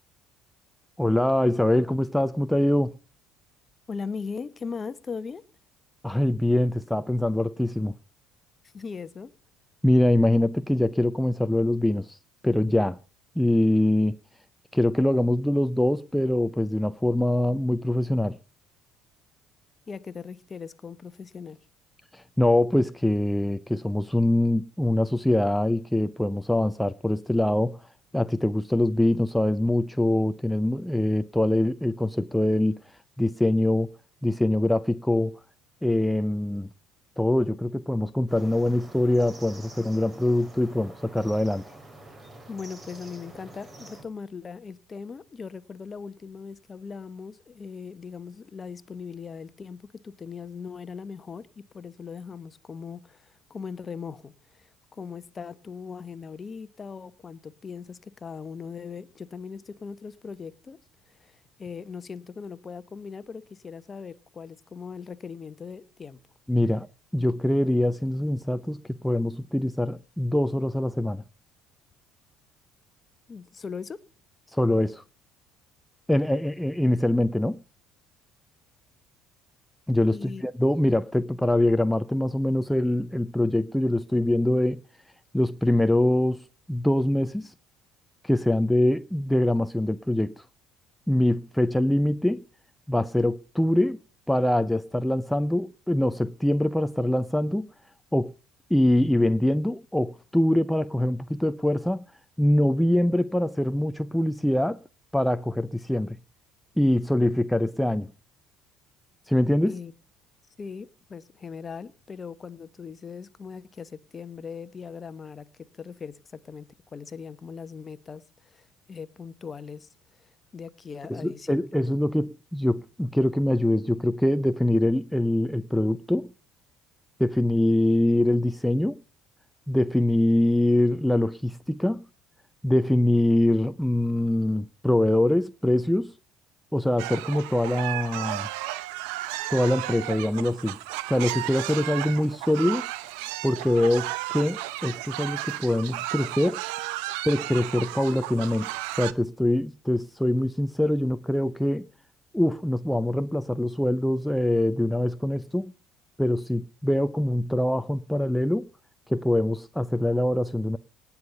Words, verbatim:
Hola Isabel, ¿cómo estás? ¿Cómo te ha ido? Hola, Miguel, ¿qué más? ¿Todo bien? Ay, bien, te estaba pensando hartísimo. ¿Y eso? Mira, imagínate que ya quiero comenzar lo de los vinos, pero ya. Y quiero que lo hagamos de los dos, pero pues de una forma muy profesional. ¿Y a qué te refieres con profesional? No, pues que, que somos un- una sociedad y que podemos avanzar por este lado. A ti te gustan los vinos, sabes mucho, tienes mu- eh, todo el, el concepto del diseño, diseño gráfico, em, todo. Yo creo que podemos contar una buena historia, podemos hacer un gran producto y podemos sacarlo adelante. Bueno, pues a mí me encanta retomar la- el tema. Yo recuerdo la última vez que hablamos, eh, digamos, la disponibilidad del tiempo que tú tenías no era la mejor y por eso lo dejamos como, como en remojo. ¿Cómo está tu agenda ahorita o cuánto piensas que cada uno debe? Yo también estoy con otros proyectos. Eh, no siento que no lo pueda combinar, pero quisiera saber cuál es como el requerimiento de tiempo. Mira, yo creería, siendo sensatos, que podemos utilizar dos horas a la semana, ¿Solo eso? solo eso. En- en- en- inicialmente, ¿no? Yo lo estoy Y viendo, mira, te- para diagramarte más o menos el, el proyecto, yo lo estoy viendo de los primeros dos meses que sean de diagramación del proyecto. Mi fecha límite va a ser octubre para ya estar lanzando, eh, no, septiembre para estar lanzando o- y, y vendiendo, octubre para coger un poquito de fuerza, noviembre para hacer mucha publicidad, para coger diciembre y solidificar este año. ¿Sí me entiendes? Y sí, pues general, pero cuando tú dices como de aquí a septiembre diagramar, ¿a qué te refieres exactamente? ¿Cuáles serían como las metas eh, puntuales de aquí a, a Eso, e- diciembre? eso es lo que yo quiero que me ayudes. Yo creo que definir el, el- el producto, definir el diseño, definir la logística, definir mm, proveedores, precios, o sea, hacer como toda la, toda la empresa, digámoslo así. O sea, lo que quiero hacer es algo muy sólido porque veo que esto es algo que podemos crecer, pero crecer paulatinamente. O sea, te estoy, te soy muy sincero, yo no creo que, uf, nos podamos reemplazar los sueldos eh, de una vez con esto, pero sí veo como un trabajo en paralelo que podemos hacer la elaboración de una.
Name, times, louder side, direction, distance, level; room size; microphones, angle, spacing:
voice 1, 1.0-3.0 6.0-8.0 9.8-12.2 12.4-13.0 13.4-14.2 14.7-18.4 22.1-27.8 28.1-33.9 34.2-35.4 35.8-36.7 37.2-41.7 66.5-66.9 67.1-71.2 74.5-75.0 76.1-77.6 79.9-84.8 85.3-87.5 88.2-90.4 91.1-92.4 92.9-94.0 94.3-97.7 98.1-98.3 98.7-102.0 102.4-104.8 105.1-106.2 106.8-108.1 109.3-109.8 121.1-126.3 127.2-129.0 129.7-132.0 132.6-136.1 136.7-138.5 139.5-140.8 141.1-142.9 143.4-146.6 147.2-151.9 152.3-155.7 156.2-158.7 159.1-160.8, left 1 dB, 5° left, 0.6 m, -24 dB
voice 2, 3.9-5.4 8.7-9.3 19.9-21.6 42.5-60.8 61.1-66.2 73.3-74.0 80.1-80.4 109.6-109.9 110.6-119.9 120.2-121.6, left 5 dB, 35° left, 1.0 m, -39 dB
sound 1, 38.3-44.0, right 2 dB, 30° right, 4.5 m, -47 dB
sound 2, 137.0-149.1, right 16 dB, 75° right, 0.7 m, -34 dB
18.5 x 7.1 x 6.6 m
hypercardioid pair, 60°, 0 cm